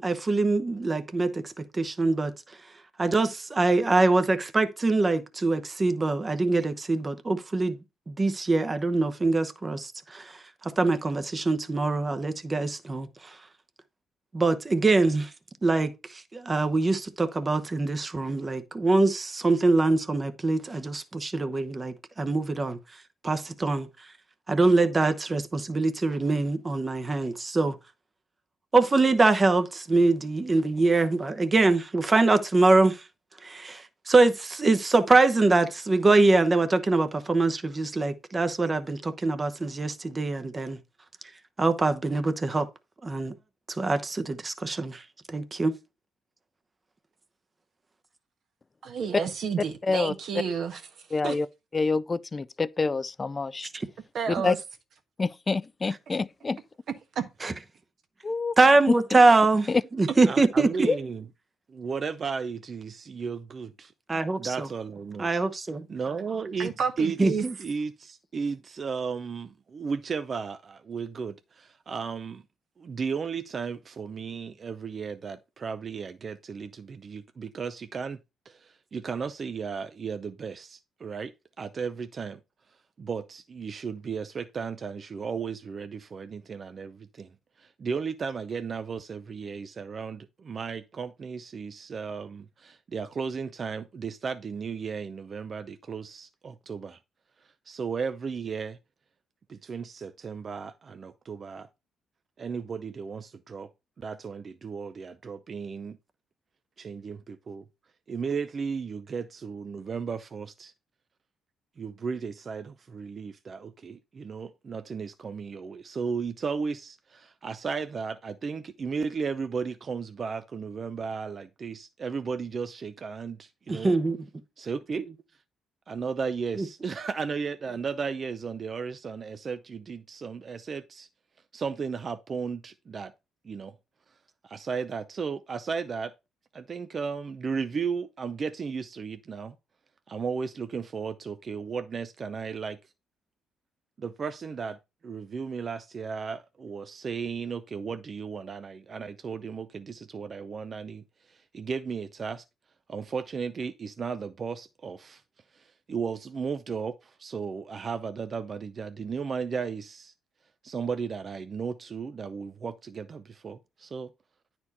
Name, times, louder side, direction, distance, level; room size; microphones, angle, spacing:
voice 1, 0.0-2.3 3.0-7.8 8.1-13.4 14.3-15.3 15.6-22.8 23.2-23.9 24.5-27.8 28.7-33.0 33.4-40.8 41.6-42.7 43.0-43.3 43.7-45.0 45.3-45.7 53.7-53.9 57.4-57.5 58.6-60.9 64.1-64.7 65.2-65.9 67.2-67.5 123.7-124.2, right 3 dB, 25° right, 0.9 m, -24 dB
voice 2, 48.8-50.8 51.2-51.4 54.1-54.6 56.9-57.2 66.6-67.4, right 6 dB, 65° right, 1.4 m, -30 dB
voice 3, 51.1-51.5 51.7-53.7 54.3-54.5 55.2-56.6 58.2-58.6 58.9-59.0 59.7-59.8 60.9-61.0, left 4 dB, 30° left, 0.4 m, -26 dB
voice 4, 60.3-61.3 61.7-63.9 64.4-65.4 65.9-72.4 72.8-78.2 78.5-82.4 83.0-97.0 97.7-98.8 99.5-101.7 102.4-103.7 104.0-106.0 106.8-107.6 108.1-110.7 111.8-124.0 124.6-125.2 125.9-131.1 131.5-133.1 133.4-133.7 134.4-136.1 136.5-139.5 140.1-142.8 144.0-152.4 152.9-155.2 155.5-160.1 160.6-164.1, right 5 dB, 45° right, 0.5 m, -35 dB
9.7 x 4.4 x 4.1 m
cardioid pair, 90°, 0 cm